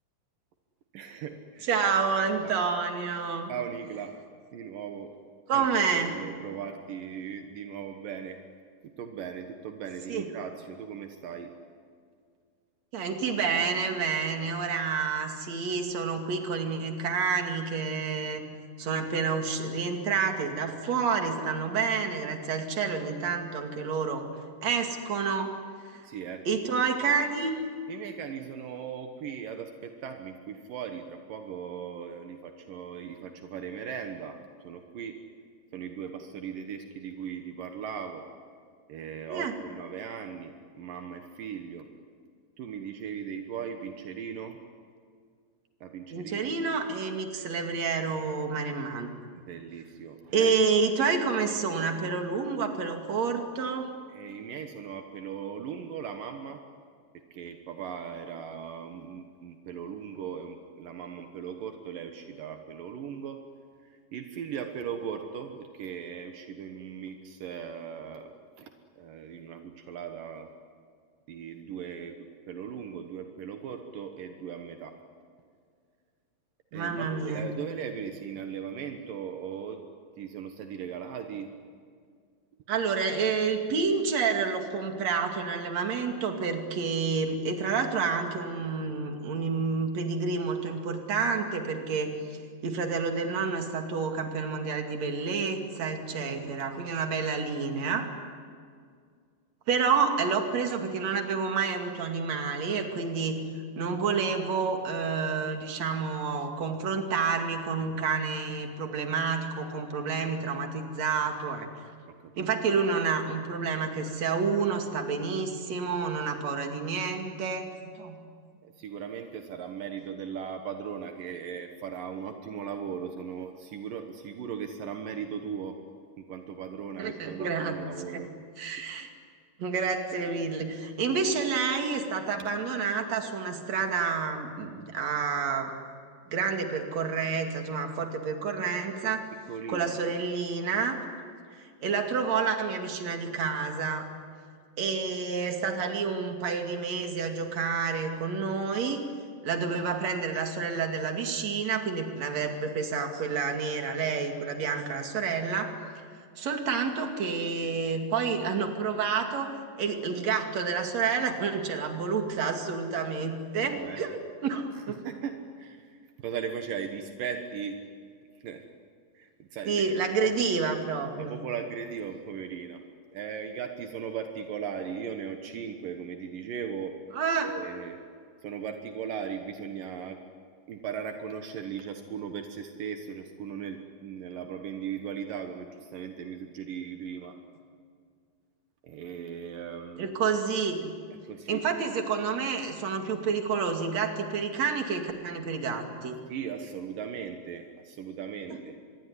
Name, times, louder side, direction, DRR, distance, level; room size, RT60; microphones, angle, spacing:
voice 1, 0.9-1.7 2.4-2.5 3.5-4.1 4.5-5.1 5.5-5.7 5.9-8.4 8.8-11.5 26.0-26.4 27.9-35.2 35.7-38.2 38.9-41.9 42.6-44.6 45.8-46.5 49.3-50.5 54.1-56.6 57.3-63.4 64.1-70.5 71.3-75.0 76.7-79.8 80.2-81.5 96.3-96.6 112.1-112.5 118.6-125.8 126.2-128.3 139.5-139.9 163.6-164.0 165.0-167.8 168.4-168.6 169.1-170.3 171.2-172.8 173.1-177.0 177.4-178.0 178.4-180.2 180.7-187.3 188.8-190.1 191.3-191.7 196.3-198.8, right 8 dB, 80° right, 5 dB, 3.0 m, -38 dB
voice 2, 1.6-3.5 5.5-6.2 10.1-10.3 12.9-18.4 18.8-24.3 24.6-25.5 25.9-26.0 26.5-27.6 39.3-39.5 46.1-49.1 50.3-53.9 76.7-77.5 82.7-92.1 92.6-98.1 99.7-103.4 103.8-111.7 112.4-118.2 127.0-127.8 128.1-128.3 128.6-129.1 129.6-135.7 136.3-139.2 139.7-141.0 141.6-144.1 144.8-149.1 149.4-155.7 156.4-165.0 169.7-171.4 177.1-177.5 190.0-190.9 191.5-196.2, right 5 dB, 55° right, 4 dB, 3.4 m, -29 dB
25.5 x 22.0 x 9.8 m, 2.1 s
omnidirectional pair, 3.9 m